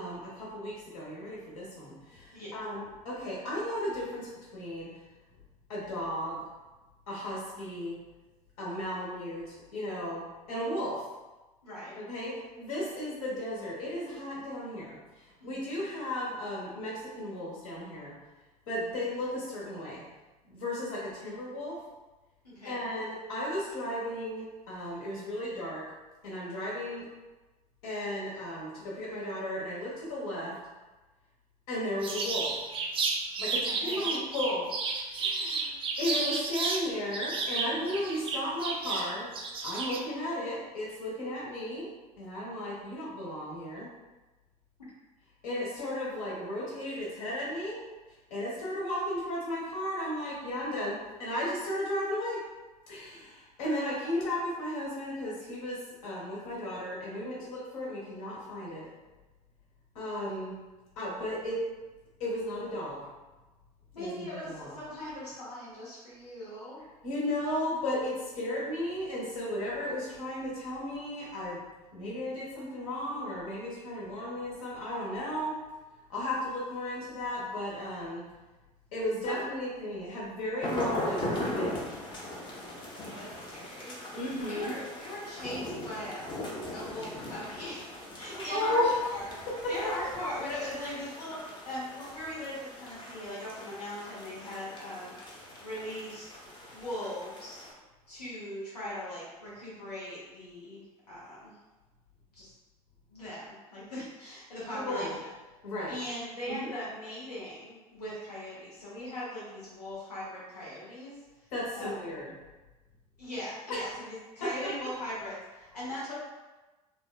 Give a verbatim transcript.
um, a couple weeks ago. Are you ready for this one? Yeah. Um, okay, I know the difference between a dog, a husky, a Malamute, you know, and a wolf. Right. Okay, this is the desert. It is hot down here. We do have um, Mexican wolves down here, but they look a certain way versus like a timber wolf. Okay. And I was driving, um, it was really dark, and I'm driving and um, to go pick up my daughter, and I looked to the left, and there was a wolf, like a timber wolf. And it was standing there, and I literally stopped my car. I'm looking at it, it's looking at me, and I'm like, you don't belong here. And it sort of like rotated its head at me, and it started walking towards my car, and I'm like, yeah, I'm done. And I just started driving away. And then I came back with my husband, because he was um, with my daughter, and we went to look for it, and we could not find it. Um, oh, but it it was not a dog. Maybe it was some kind of sign just for you. You know, but it scared me, and so whatever it was trying to tell me, I maybe I did something wrong, or maybe it was trying to warn me of something. I don't know. I'll have to look more into that, but um, it was definitely a thing. It had very long legs. Mm-hmm. We were chased by a wolf coming in our car, but it was like this little, um, we were living in Tennessee, like up on the mountain, they had um, released wolves to try to like recuperate the, um, just them, like the, the population. Right. And they ended up mating with coyotes. So we had like these wolf hybrid coyotes. That's so um, weird. Yeah, yeah. So these coyote wolf hybrids. And that's what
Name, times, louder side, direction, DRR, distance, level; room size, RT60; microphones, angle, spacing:
voice 1, 0.0-4.9 5.7-6.4 7.1-8.0 8.6-10.2 10.5-11.0 12.0-15.0 15.4-18.1 18.7-20.0 20.5-21.8 22.6-25.8 26.2-27.1 27.8-30.5 31.7-32.5 33.4-34.7 35.2-35.7 36.0-39.3 39.6-41.9 42.2-43.9 45.4-47.8 48.3-52.4 52.9-58.9 59.9-60.5 61.0-61.6 62.2-63.0 64.0-64.7 67.0-71.6 71.9-75.6 76.1-78.2 78.9-81.9 84.1-84.7 88.2-88.9 89.4-89.7 90.7-90.8 104.7-105.2 105.6-106.0 106.5-106.7 111.5-112.3 113.7-113.9 114.4-114.5, left 1 dB, 65° left, -5 dB, 1.1 m, -34 dB
voice 2, 11.6-12.0 15.4-15.6 22.4-22.9 33.7-34.2 63.9-66.8 79.3-79.4 83.0-83.9 84.4-86.4 86.7-87.8 88.1-88.8 89.1-89.3 89.7-96.3 96.7-97.6 98.1-101.5 102.3-102.5 103.1-105.3 105.9-111.2 111.7-112.0 113.2-116.1, left 1 dB, 85° left, -8 dB, 0.8 m, -40 dB
sound 1, 32.0-36.8 37.1-40.0, right 4 dB, 25° right, 0.4 m, -32 dB
sound 2, 80.6-97.7, left 1 dB, 25° left, 0.8 m, -39 dB
3.3 x 2.3 x 2.2 m, 1.2 s
figure-of-eight pair, 65°, 20 cm